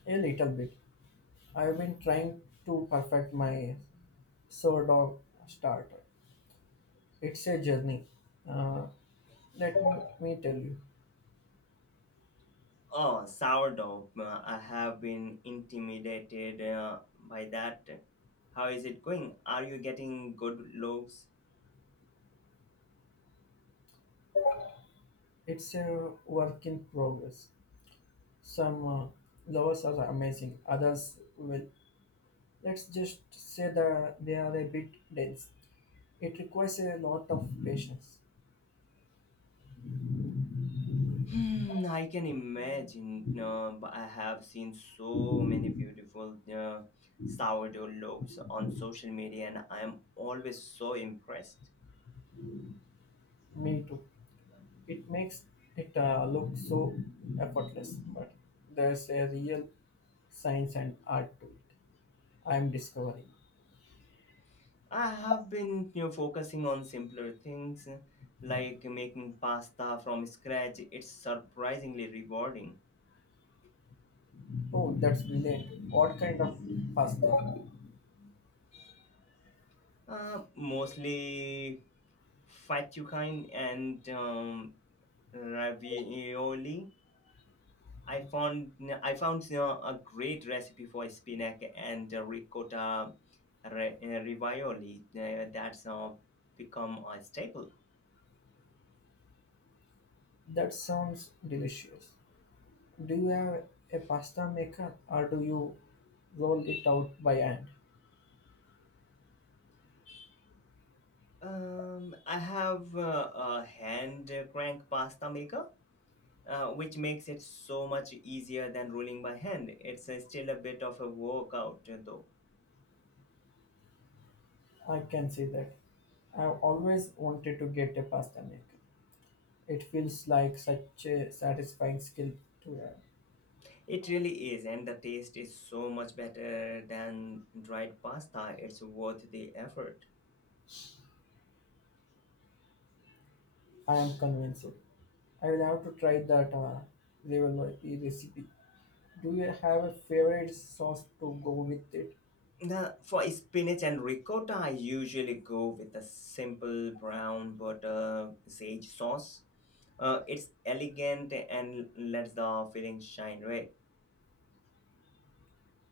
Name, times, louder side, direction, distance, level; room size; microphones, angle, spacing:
voice 1, 0.1-0.7 1.5-2.4 2.7-3.8 4.5-5.1 5.6-6.0 7.2-8.0 8.5-8.9 9.5-10.8 24.3-24.8 25.5-27.4 28.4-29.1 29.5-31.1 31.4-31.7 32.6-35.4 36.2-38.0 39.8-41.7 43.3-43.5 45.1-45.9 47.2-47.4 48.6-48.9 52.3-52.8 53.5-54.0 54.9-55.4 55.8-58.3 58.7-59.7 60.4-61.5 62.4-63.2 68.4-68.5 74.4-77.9 85.9-86.0 100.5-102.1 103.0-103.6 103.9-105.8 106.3-107.7 124.8-125.7 126.3-128.6 129.7-132.3 132.7-133.0 140.7-141.0 143.9-144.7 145.4-146.9 147.2-148.5 149.2-152.1, left 4 dB, 55° left, 0.3 m, -32 dB
voice 2, 12.9-18.0 18.5-21.2 41.3-46.8 47.4-51.5 64.9-68.0 68.4-72.7 78.7-79.0 80.1-81.8 82.5-84.7 85.3-86.9 88.1-93.1 93.6-96.1 96.7-97.7 110.1-110.3 111.4-115.7 116.4-122.2 133.6-139.9 143.7-143.8 152.6-159.4 160.0-163.7, left 2 dB, 35° left, 0.8 m, -37 dB
5.3 x 2.6 x 2.5 m
head